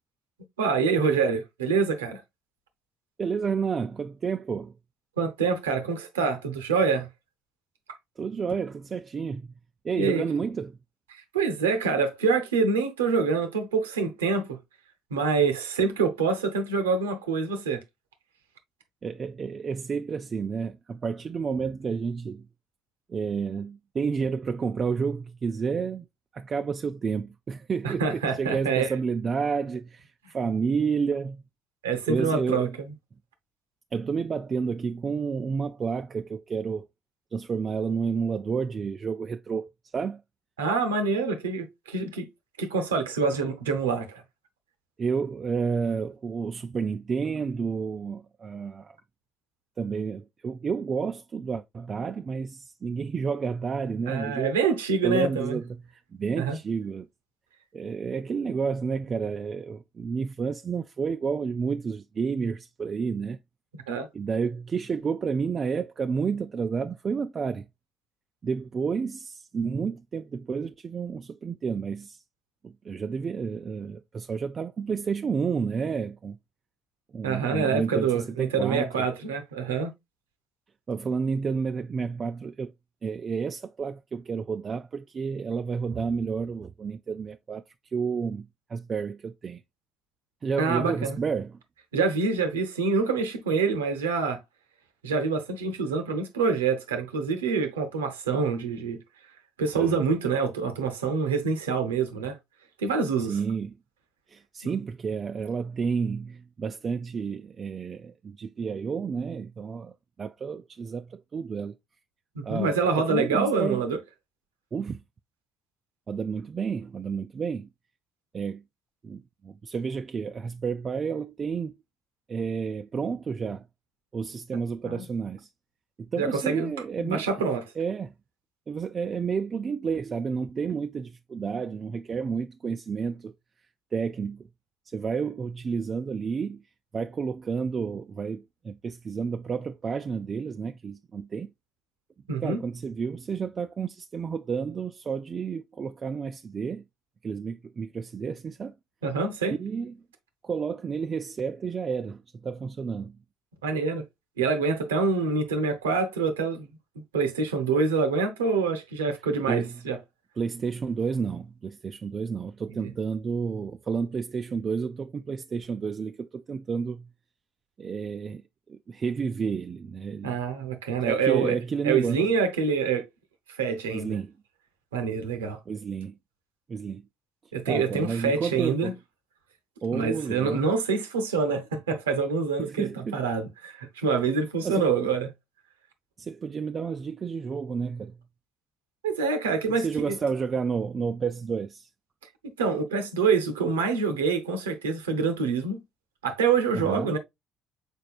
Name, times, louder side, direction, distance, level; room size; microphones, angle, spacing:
voice 1, 0.6-2.2 5.2-7.1 10.0-10.2 11.1-14.6 15.1-17.8 27.8-28.9 31.8-32.9 40.6-42.3 42.6-44.2 54.1-55.6 56.4-56.6 63.9-64.1 77.2-79.9 90.6-91.2 91.9-94.4 95.0-99.0 99.6-102.4 102.8-103.3 104.6-104.7 112.4-114.0 124.8-125.0 126.2-126.7 127.0-127.6 142.3-142.6 149.0-149.6 153.6-154.0 154.4-156.7 157.1-160.0 162.8-162.9 170.2-171.6 171.8-173.1 173.6-174.2 174.9-175.6 177.5-178.9 179.9-185.3 189.0-190.2 192.6-195.8 196.2-197.2, right 5 dB, 85° right, 0.7 m, -26 dB
voice 2, 3.2-4.7 8.2-9.5 9.8-10.8 19.0-22.5 23.1-26.1 26.3-31.4 32.1-32.8 33.9-36.9 37.3-40.2 45.0-49.0 49.8-54.5 55.0-57.1 57.7-63.4 64.1-67.7 68.4-72.2 72.6-76.4 77.1-79.1 80.9-82.7 83.0-87.6 87.9-89.6 90.4-91.6 99.7-100.0 103.3-103.8 104.3-109.9 110.2-111.8 112.4-113.8 114.7-115.0 116.1-117.7 118.3-118.6 119.0-121.8 122.3-123.7 124.1-125.5 126.0-127.3 127.8-128.1 128.7-133.3 133.9-134.5 134.9-136.6 136.9-141.5 142.4-146.8 147.2-148.7 149.6-149.9 150.4-153.2 159.5-159.8 160.4-167.1 167.8-170.4 171.1-172.2 173.9-174.3 175.7-176.2 176.7-177.0 177.7-178.9 179.8-180.7 182.6-183.2 184.6-184.8 186.2-188.2 189.7-191.9 196.7-197.1, right 5 dB, 40° right, 0.3 m, -30 dB
5.3 x 4.1 x 2.3 m
hypercardioid pair, 55°, 0 cm